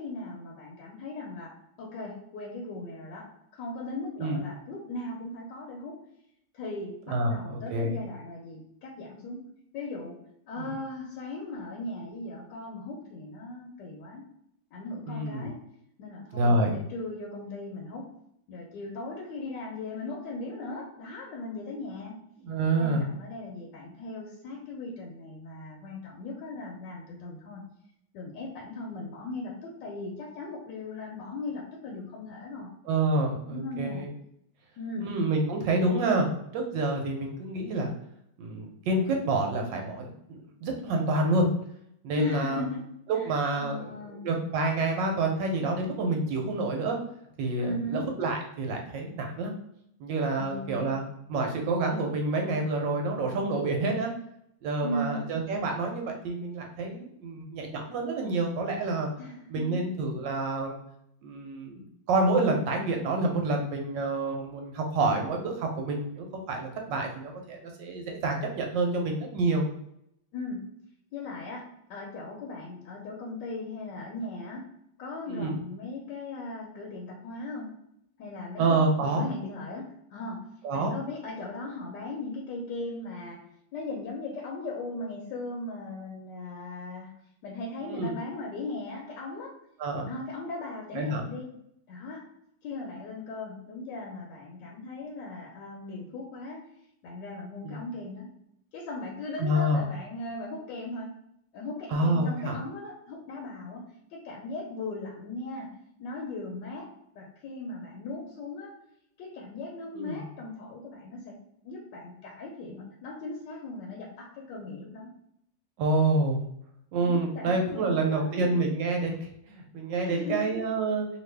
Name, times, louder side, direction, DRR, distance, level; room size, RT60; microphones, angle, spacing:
voice 1, 0.0-6.0 6.5-9.5 9.7-10.2 10.5-14.3 14.7-15.6 16.0-18.2 18.5-22.2 22.8-27.7 28.1-32.7 33.5-34.1 34.8-35.2 42.2-43.3 43.6-44.3 47.6-48.1 50.4-51.1 54.8-55.3 59.2-59.9 70.3-70.7 71.1-74.7 75.0-77.7 78.2-80.4 80.7-87.1 87.4-89.6 90.1-91.6 91.9-92.3 92.6-96.7 97.0-98.3 98.7-101.2 101.5-103.8 104.1-108.8 109.2-111.4 111.6-115.1 117.0-118.7 120.0-120.8, left 2 dB, 75° left, 0 dB, 1.2 m, -38 dB
voice 2, 7.1-8.0 10.6-10.7 15.1-15.5 16.3-16.7 22.4-23.1 32.9-34.1 35.0-36.3 36.5-37.9 38.4-41.5 42.0-42.6 43.3-47.0 47.4-49.5 50.0-51.0 51.3-54.1 54.6-59.1 59.5-60.8 61.2-69.6 75.3-75.6 78.6-79.2 80.6-80.9 87.8-88.1 89.8-90.1 90.9-91.3 97.6-97.8 99.4-99.8 101.9-102.6 109.9-110.3 115.8-116.4 116.9-121.1, right 2 dB, 75° right, 2 dB, 1.2 m, -28 dB
3.0 x 2.5 x 3.2 m, 0.74 s
omnidirectional pair, 2.1 m